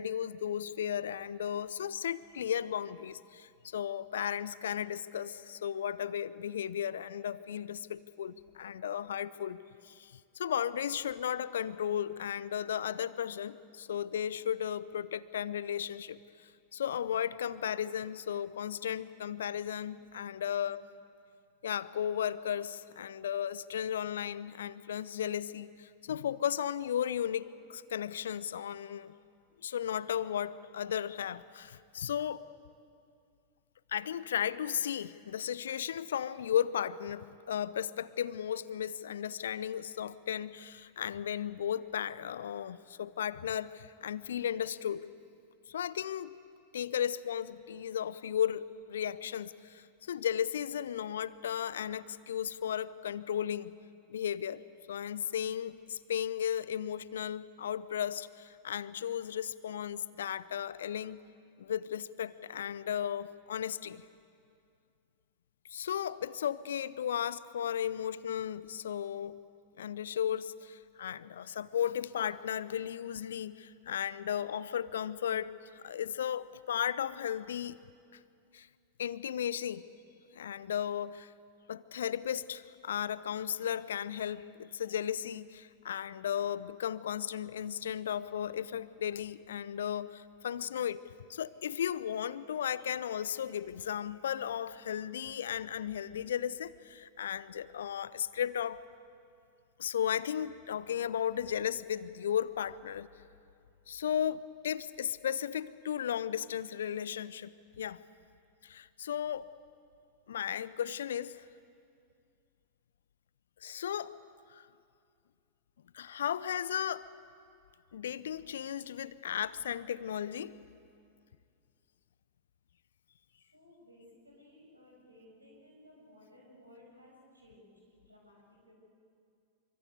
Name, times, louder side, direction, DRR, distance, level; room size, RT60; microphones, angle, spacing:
voice 1, 0.0-20.9 21.6-29.1 29.6-32.5 33.9-45.1 45.7-46.4 46.7-53.7 54.1-61.2 61.6-64.0 65.7-69.4 69.8-77.9 78.5-78.7 79.0-79.8 80.3-81.3 81.7-91.0 91.3-98.8 99.8-103.1 103.9-108.0 108.6-109.5 110.3-111.5 113.6-114.2 114.5-114.7 115.9-117.1 117.9-120.6, left 9 dB, 65° left, 18 dB, 0.7 m, -35 dB
voice 2, 20.3-21.0 123.5-128.7, left 1 dB, 85° right, -2 dB, 7.7 m, -59 dB
27.0 x 24.5 x 8.1 m, 2.4 s
figure-of-eight pair, 90°, 0 cm